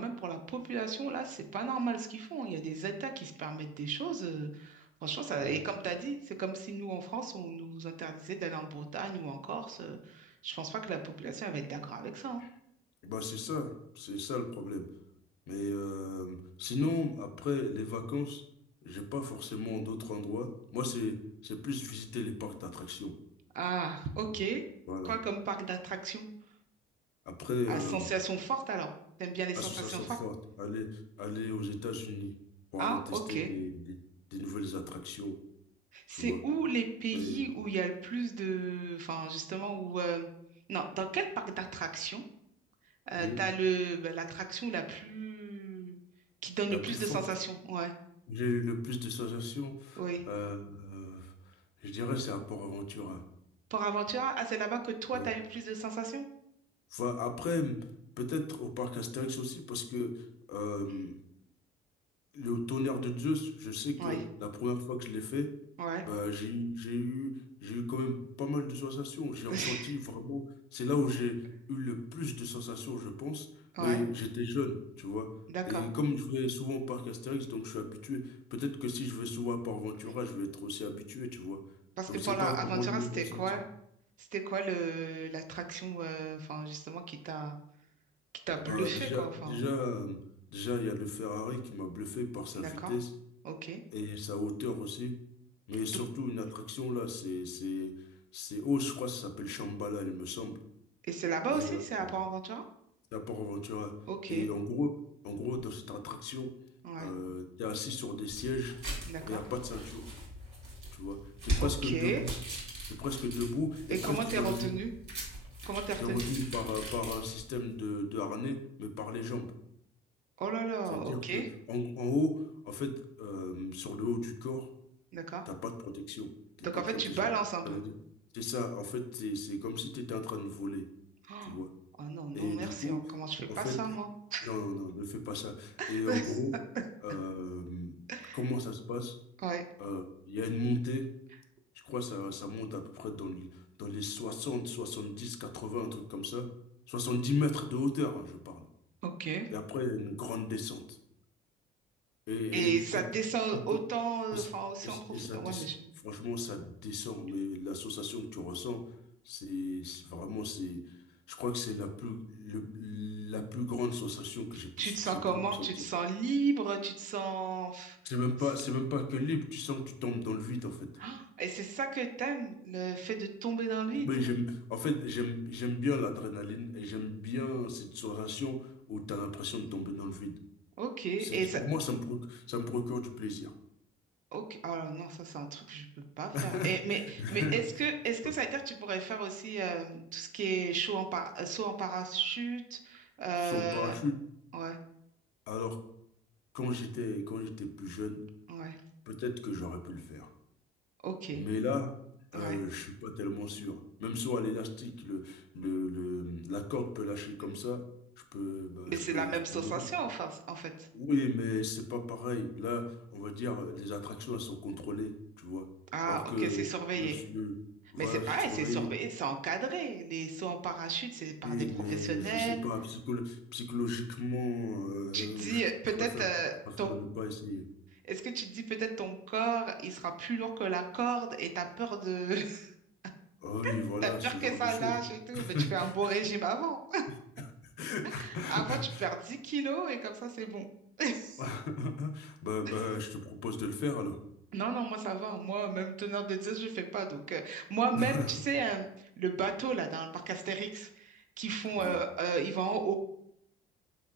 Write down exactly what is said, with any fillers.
Même pour la population, là, c'est pas normal ce qu'ils font. Il y a des États qui se permettent des choses. euh, franchement, ça, et comme tu as dit, c'est comme si nous, en France, on nous interdisait d'aller en Bretagne ou en Corse. Euh, Je pense pas que la population elle va être d'accord avec ça, hein. Bah, c'est ça, c'est ça le problème. Mais euh, sinon, après les vacances, j'ai pas forcément d'autres endroits. Moi, c'est c'est plus visiter les parcs d'attractions. Ah, ok. Quoi Voilà. comme parc d'attractions? Après, À euh, sensations fortes alors. T'aimes bien les sensations association fortes? forte, aller, aller aux États-Unis pour aller Ah, ok. tester des, des- des nouvelles attractions, tu C'est vois. où les Et pays où il y a le plus de... Enfin, justement, où... euh, non, dans quel parc d'attractions euh, t'as hmm, le... ben, l'attraction la plus... qui donne la le plus plus de forte, sensations? Ouais, j'ai eu le plus de sensations, oui. euh, euh, je dirais c'est à Port-Aventura. Pour Aventura, ah, c'est là-bas que toi, t'as eu plus de sensations? Enfin, après, peut-être au parc Astérix aussi, parce que euh, le tonnerre de Zeus, je sais que Oui, la première fois que je l'ai fait, ouais. bah, j'ai eu, j'ai eu, j'ai eu quand même pas mal de sensations. J'ai ressenti vraiment, c'est là où j'ai eu le plus de sensations, je pense, mais Ouais, j'étais jeune, tu vois. Et d'accord. comme je vais souvent au parc Astérix, donc je suis habitué. Peut-être que si je vais souvent à Port-Aventura, je vais être aussi habitué, tu vois. Parce que Donc pour c'est la pas vraiment le Aventura, même c'était ressenti. quoi? C'était quoi le l'attraction, euh, enfin justement qui t'a qui t'a Bah, bluffé déjà, quoi, déjà, enfin. euh, déjà, il y a le Ferrari qui m'a bluffé par sa D'accord. vitesse Ok. et sa hauteur aussi. Mais Donc, surtout, une attraction là, c'est, c'est, c'est haut, je crois que ça s'appelle Shambhala, il me semble. et c'est là-bas Et aussi, euh, c'est à Port-Aventura? c'est à Port-Aventura. Ok. Et en gros, en gros, dans cette attraction, Ouais. euh, tu es assis sur des sièges et il n'y a D'accord. pas de ceinture. Tu vois, tu es presque Ok. debout. Tu es presque debout. Et Et quand comment tu t'es fais le. retenu? Comment t'es T'es retenu retenu? par, euh, par un système de, de harnais, mais par les jambes. Oh là là, C'est-à-dire ok. que en, en haut, en fait, euh, sur le haut du corps, D'accord. t'as pas de protection. T'es Donc en pas fait, tu protégé. balances un Ça peu. veut dire- C'est ça, en fait, c'est c'est comme si tu étais en train de voler, tu Oh, vois. oh non, non, Et du merci, hein. coup, Comment je fais en pas ça, fait, moi? non, non, non, ne fais pas ça. Et en gros, euh, comment ça se passe? Ouais. Euh, Il y a une montée, je crois que ça, ça monte à peu près dans, les- dans les soixante, soixante-dix, quatre-vingts, un truc comme ça. soixante-dix mètres de hauteur, hein, je parle. Ok. Et après, une grande descente. Et, et Et une ça fois que tu descend descends, autant, et, euh, enfin aussi en et- et ça profondeur. Ouais, mais je- descend, franchement, ça descend, mais l'association que tu ressens, c'est c'est vraiment, c'est, je crois que c'est la plus, le- la plus grande sensation que j'ai pu, tu te sens j'ai pu comment? Tu te ressentir. sens libre? Tu te sens... C'est même pas, c'est même pas que libre, tu sens que tu tombes dans le vide, en fait. Et c'est ça que t'aimes, le fait de tomber dans le vide? Oui, j'aime, en fait, j'aime, j'aime bien l'adrénaline et j'aime bien cette sensation où tu as l'impression de tomber dans le vide. Ok. Et C'est, ça... pour moi, ça me, proc- ça me procure du plaisir. Ok. Alors non, ça c'est un truc que je peux pas faire. Et, mais mais est-ce que est-ce que ça veut dire que tu pourrais faire aussi euh, tout ce qui est chaud en par... euh, saut en parachute? Sans euh, parachute. Ouais, Alors, quand j'étais, quand j'étais plus jeune, ouais. peut-être que j'aurais pu le faire. Ok. Mais là, euh, Ouais. je suis pas tellement sûr. Même sur l'élastique, le, le, le- la corde peut lâcher comme ça. Je peux, ben, Mais je c'est la peux, je même peux mourir. sensation en face, en fait. Oui, mais c'est pas pareil. Là, on va dire, les attractions, elles sont contrôlées, tu vois. Ah, Alors que ok, c'est le, surveillé. le- Mais c'est voilà, c'est pareil, c'est surveillé. surveillé, c'est encadré. Les sauts en parachute, c'est par des Oui, mais je sais professionnels. pas, psycholo- psychologiquement, Tu te euh, dis, je, je peut-être, préfère, je euh, préfère ton... ne pas essayer. est-ce que tu te dis peut-être ton corps, il sera plus lourd que la corde et t'as peur de... Ah oui, T'as voilà, ce peur que genre de ça choses. lâche et tout, mais tu fais un beau régime avant. Avant, tu perds dix kilos et comme ça, c'est bon. Bah, bah, je te propose de le faire alors. Non, non, moi ça va. Moi, même teneur de Zeus, je fais pas. Donc, euh, moi-même, tu sais, euh, le bateau là dans le parc Astérix, qui font, euh, Ouais. euh, ils vont en haut.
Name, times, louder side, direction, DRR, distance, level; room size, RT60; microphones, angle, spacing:
voice 1, 0.0-12.4 23.5-24.6 25.0-26.3 27.7-28.9 29.2-30.2 32.8-33.5 35.9-40.3 40.7-42.2 43.1-46.0 46.4-47.9 50.0-50.2 53.7-56.3 64.0-64.2 65.8-66.1 69.5-69.9 73.7-74.0 75.5-75.8 82.0-83.6 84.2-87.6 88.5-89.6 92.5-92.9 93.4-93.8 101.1-102.6 104.1-104.5 106.8-107.1 109.1-109.4 111.6-112.2 113.9-114.9 115.7-116.3 120.4-121.5 125.1-125.4 126.6-127.8 131.3-131.6 132.0-134.5 135.8-136.4 137.1-137.2 138.1-138.4 139.4-139.6 149.0-149.5 152.5-155.9 164.8-168.0 168.4-168.5 171.0-174.1 180.8-181.6 184.3-193.9 194.5-194.8 198.5-198.8 201.0-201.4 202.3-202.6 208.9-210.9 215.9-217.2 218.0-222.6 225.1-226.9 228.0-232.7 233.6-233.7 234.0-237.0 238.2-240.6 241.0-241.4 242.7-242.9 244.5-252.9, right 6 dB, 50° right, 7 dB, 0.4 m, -35 dB
voice 2, 13.0-14.9 15.5-18.4 18.8-21.1 21.4-23.1 24.9-25.1 27.3-28.1 29.6-32.3 32.7-34.0 34.3-35.4 36.1-36.4 37.1-37.4 43.2-43.4 46.7-47.2 48.3-50.0 50.3-51.3 51.8-53.2 55.1-55.3 56.9-57.8 58.2-61.1 62.3-65.5 66.0-67.3 67.6-70.4 70.7-71.4 71.7-73.5 73.8-75.3 75.7-81.6 82.1-83.4 88.6-90.2 90.5-93.1 93.9-95.1 95.7-97.9 98.3-100.6 101.5-102.1 103.1-103.9 104.3-104.9 105.2-106.5 107.0-108.8 109.2-110.0 110.9-111.2 111.4-112.3 113.0-114.7 116.0-119.5 120.9-122.9 123.2-124.7 125.5-126.3 126.6-126.7 127.0-127.3 127.7-127.9 128.3-130.9 131.4-131.7 132.3-133.0 133.6-133.8 134.4-136.5 137.0-137.9 138.3-139.2 139.8-141.1 141.9-146.5 146.9-148.6 149.5-150.8 152.3-153.0 154.3-154.5 154.8-155.7 156.0-158.8 159.3-160.8 161.3-165.7 168.1-170.9 173.9-180.3 181.2-183.5 186.3-187.6 193.4-194.2 195.5-195.8 196.5-198.2 199.1-200.3 201.3-201.9 202.3-207.8 208.3-209.9 210.9-212.8 213.1-215.1 215.4-215.7 216.1-216.7 216.9-217.6 217.9-218.9 221.4-225.6 226.1-226.3 226.8-227.7 233.4-234.9 235.3-236.1 237.8-239.0 241.4-244.2 247.9-248.3 251.8-252.0, left 3 dB, 80° left, 7 dB, 0.4 m, -36 dB
sound 1, 108.3-117.6, right 1 dB, 80° right, 1.3 m, -40 dB
3.6 x 2.8 x 2.4 m, 0.73 s
cardioid pair, 110°, 17 cm